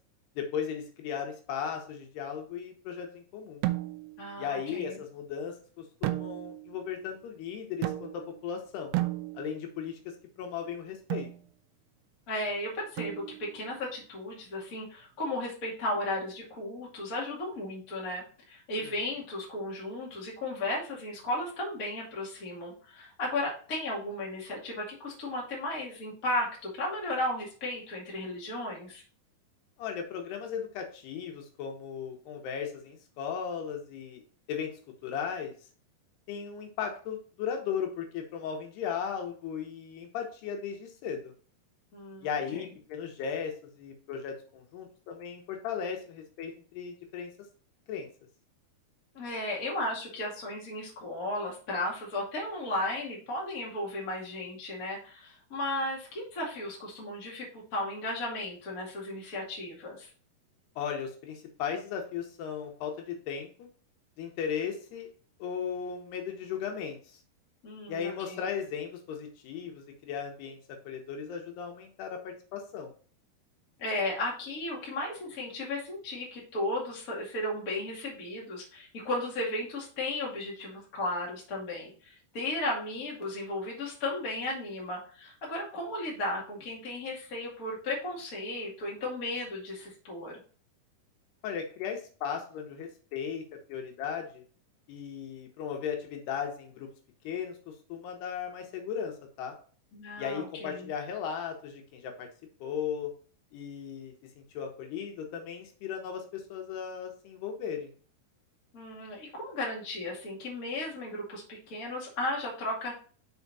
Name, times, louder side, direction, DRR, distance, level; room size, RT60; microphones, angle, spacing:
voice 1, 0.4-3.6 4.4-8.9 9.3-10.0 10.4-11.3 18.8-18.9 29.8-34.2 34.5-34.7 35.0-35.5 36.3-41.3 42.2-47.3 47.9-48.1 60.8-63.7 64.2-65.1 65.4-67.0 67.9-70.6 70.9-72.9 91.4-93.4 93.7-94.4 94.9-96.9 97.2-99.5 100.2-102.3 102.6-103.1 103.5-107.9, left 7 dB, 85° left, 3 dB, 3.2 m, -36 dB
sound 1, 3.6-4.3 6.0-6.8 7.8-8.4 8.9-9.7 11.1-11.4 13.0-13.6, right 17 dB, 85° right, 2.7 m, -33 dB
voice 2, 4.2-5.0 12.3-29.0 41.9-42.3 42.5-42.6 49.1-60.1 67.6-68.5 73.8-90.4 99.9-100.9 108.7-112.9, left 1 dB, 30° left, -3 dB, 1.8 m, -35 dB
6.4 x 4.8 x 4.1 m, 0.41 s
omnidirectional pair, 4.6 m